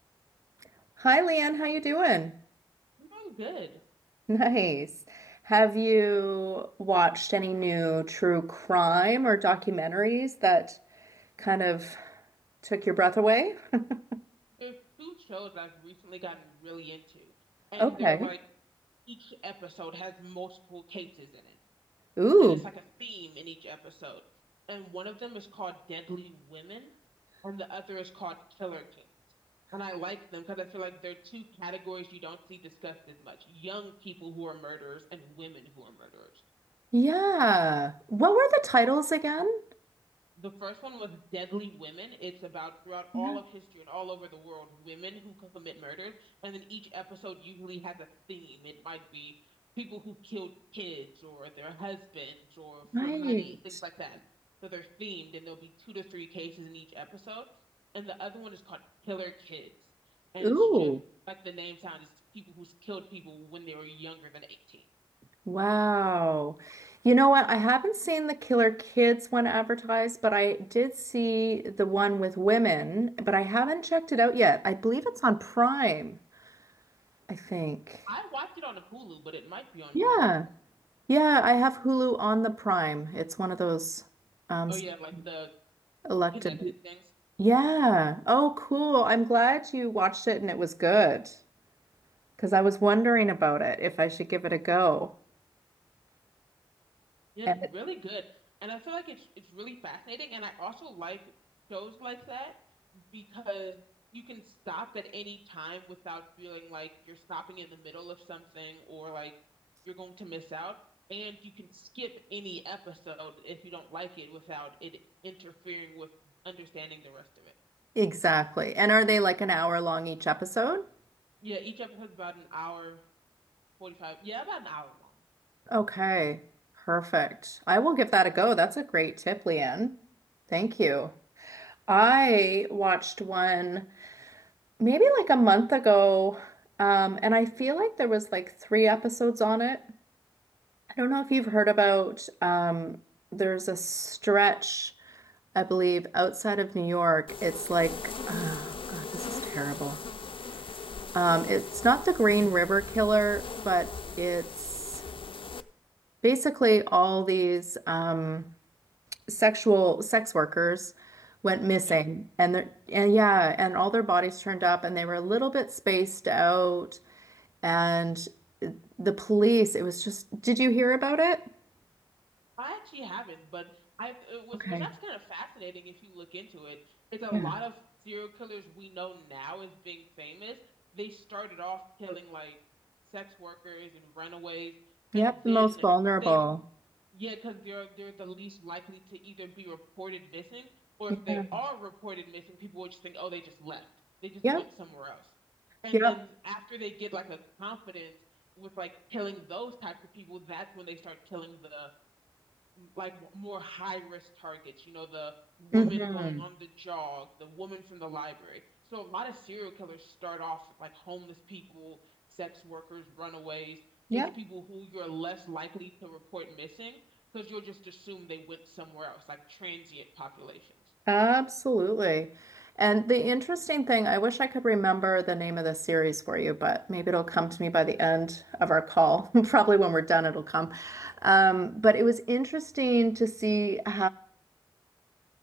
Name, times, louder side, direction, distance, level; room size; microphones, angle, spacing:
voice 1, 1.0-2.4 4.3-10.8 11.4-12.1 12.6-14.2 17.8-18.3 22.2-22.6 36.9-39.6 43.1-43.4 52.9-53.5 60.4-61.0 65.5-76.2 77.3-78.0 79.9-80.5 81.1-84.0 84.5-84.8 86.0-86.7 87.4-91.4 92.4-95.1 97.5-97.6 118.0-120.8 125.7-126.4 126.9-130.0 130.5-131.1 131.4-134.4 134.8-136.5 136.8-139.8 141.0-143.0 143.3-144.9 145.5-148.0 148.3-150.0 151.1-153.9 154.2-154.5 156.2-158.5 159.3-166.9 167.6-168.3 168.6-171.4 174.6-174.9 177.3-177.5 185.1-186.6 191.3-191.5 194.4-194.6 195.9-196.2 205.7-206.4 214.1-214.3 221.1-234.1, right 2 dB, 35° right, 0.4 m, -26 dB
voice 2, 3.0-3.7 14.6-17.3 17.7-18.4 19.1-21.6 22.4-22.6 23.0-24.2 24.7-26.9 27.4-29.1 29.7-36.3 40.4-47.9 48.3-49.3 49.8-54.2 54.6-57.4 57.9-59.7 60.3-60.9 61.3-64.8 78.1-80.3 84.7-85.5 86.3-86.5 86.8-87.0 97.4-101.2 101.7-102.5 102.9-103.8 104.1-109.3 109.9-110.7 111.1-114.9 115.2-116.1 116.4-117.5 121.4-123.0 123.8-125.1 161.9-162.0 172.6-176.8 177.1-177.7 178.0-180.6 180.9-182.6 183.1-184.7 185.1-185.8 186.2-186.4 187.1-190.7 191.0-193.8 194.2-195.3 195.8-198.2 198.6-201.9 202.8-205.3 205.6-208.6 208.9-213.8 214.1-217.0 217.3-220.7, right 3 dB, 75° right, 1.0 m, -42 dB
sound 1, 147.3-155.6, left 4 dB, 75° left, 0.5 m, -39 dB
16.0 x 6.3 x 4.8 m
wide cardioid pair, 50°, 9 cm